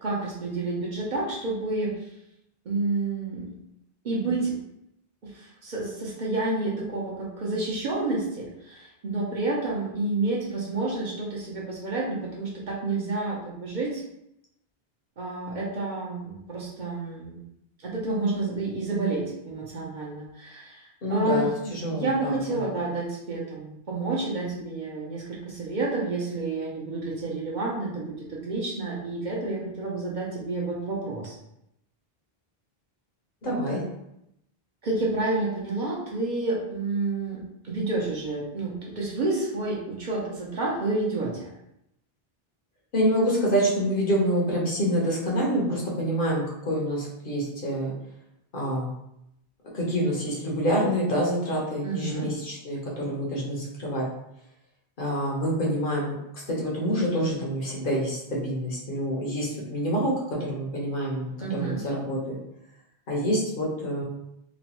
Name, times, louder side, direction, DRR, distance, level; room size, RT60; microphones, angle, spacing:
voice 1, 0.0-2.1 2.6-3.5 4.0-4.5 5.2-14.0 15.2-17.4 17.8-31.4 33.5-33.7 34.8-41.5 51.8-52.3 61.4-61.8, right 2 dB, 55° right, -4 dB, 0.7 m, -29 dB
voice 2, 21.0-22.6 33.4-33.8 42.9-47.9 48.5-48.9 49.7-54.1 55.0-60.1 60.4-62.4 63.1-64.0, equal, 60° left, -3 dB, 0.9 m, -27 dB
3.0 x 2.2 x 2.9 m, 0.82 s
omnidirectional pair, 1.0 m